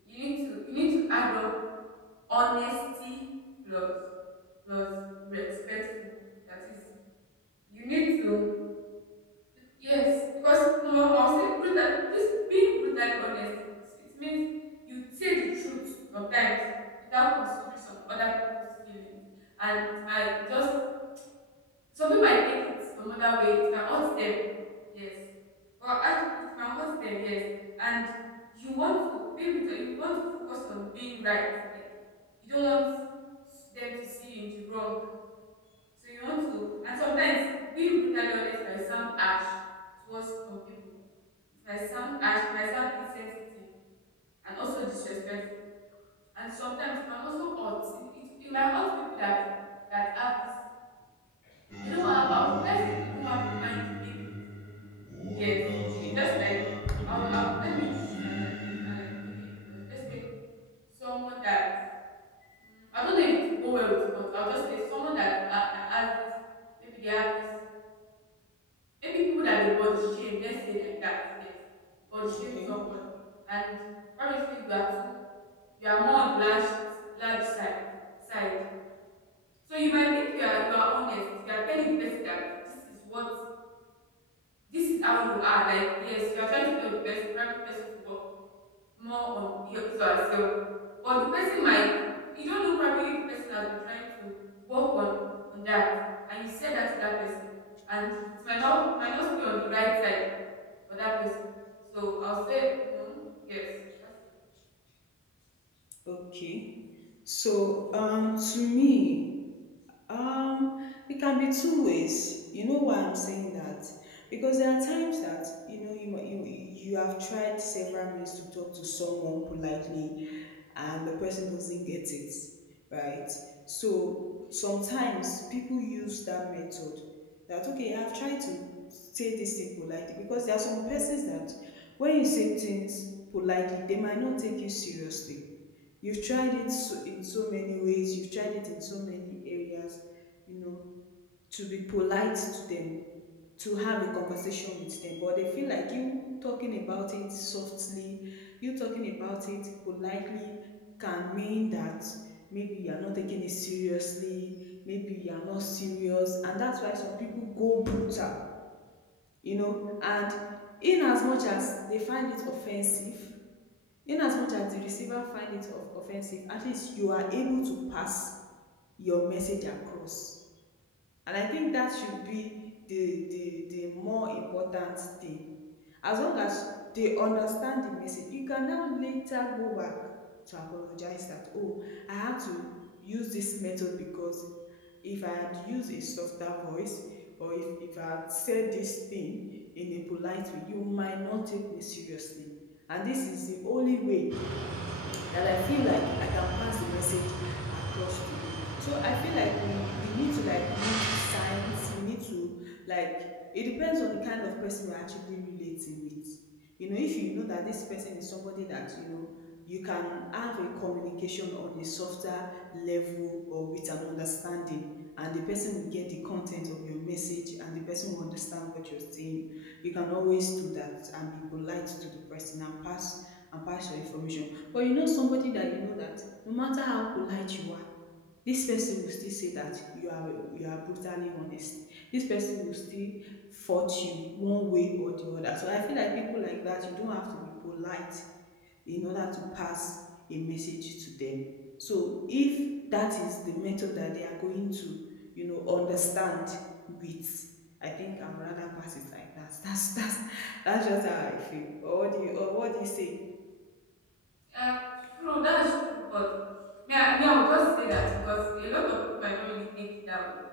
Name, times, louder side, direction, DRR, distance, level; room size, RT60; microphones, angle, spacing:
voice 1, 0.1-1.5 2.3-3.2 3.6-3.9 4.6-4.8 5.2-6.1 6.5-6.8 7.7-8.5 9.8-10.1 10.4-13.5 14.1-14.4 14.9-15.8 16.1-16.6 17.1-18.3 18.8-19.0 19.6-20.7 22.0-24.3 24.9-25.1 25.8-26.1 26.5-27.4 27.8-28.0 28.5-30.1 30.5-31.4 31.7-31.8 32.4-32.9 33.7-33.9 34.2-35.0 36.0-37.4 37.7-39.5 40.0-40.6 41.6-43.3 44.4-45.4 46.3-48.0 48.4-49.4 49.9-50.5 51.8-54.1 55.3-55.6 56.1-56.6 57.1-58.5 58.8-59.1 59.3-59.4 59.9-60.2 61.0-61.6 62.9-66.3 66.8-67.4 69.0-71.5 72.1-73.0 73.5-73.7 74.2-75.2 75.8-76.7 77.1-77.8 78.3-78.5 79.7-82.4 83.0-83.3 84.7-87.8 88.0-88.1 89.0-90.5 91.0-91.9 92.3-94.3 94.7-95.2 95.5-95.8 96.3-97.3 97.9-98.1 98.4-100.2 100.9-101.3 101.9-103.1 103.5-103.6 254.5-254.7 255.2-256.2 256.8-260.3, equal, 90° right, -12 dB, 1.4 m, -29 dB
Singing, 51.7-60.2, left 1 dB, 10° left, 1.1 m, -37 dB
voice 2, 55.8-56.2 56.9-57.0 62.5-62.6 72.3-72.8 106.1-106.7 107.3-109.3 110.1-122.5 122.9-123.4 123.7-124.2 124.5-126.9 127.5-128.7 128.9-133.1 133.3-135.4 136.0-140.0 140.5-140.8 141.5-143.1 143.6-150.5 151.0-152.2 152.5-154.6 154.9-158.4 159.4-160.5 160.8-163.3 164.1-168.3 169.0-170.4 171.3-175.5 176.0-180.0 180.5-182.7 183.0-184.4 185.0-187.0 187.4-189.4 189.8-192.5 192.9-194.4 195.3-203.3 203.5-206.4 206.8-209.3 209.7-214.8 215.2-226.1 226.5-227.9 228.5-238.2 238.9-240.0 240.3-241.4 241.8-245.0 245.4-246.6 246.9-247.4 247.8-253.2, left 2 dB, 45° left, 1 dB, 0.3 m, -32 dB
Ambience Urban Outdoor at Plaça Sagrada Familia Sardenya, 194.3-202.0, right 2 dB, 70° right, 0.5 m, -35 dB
3.4 x 2.5 x 3.1 m, 1.5 s
head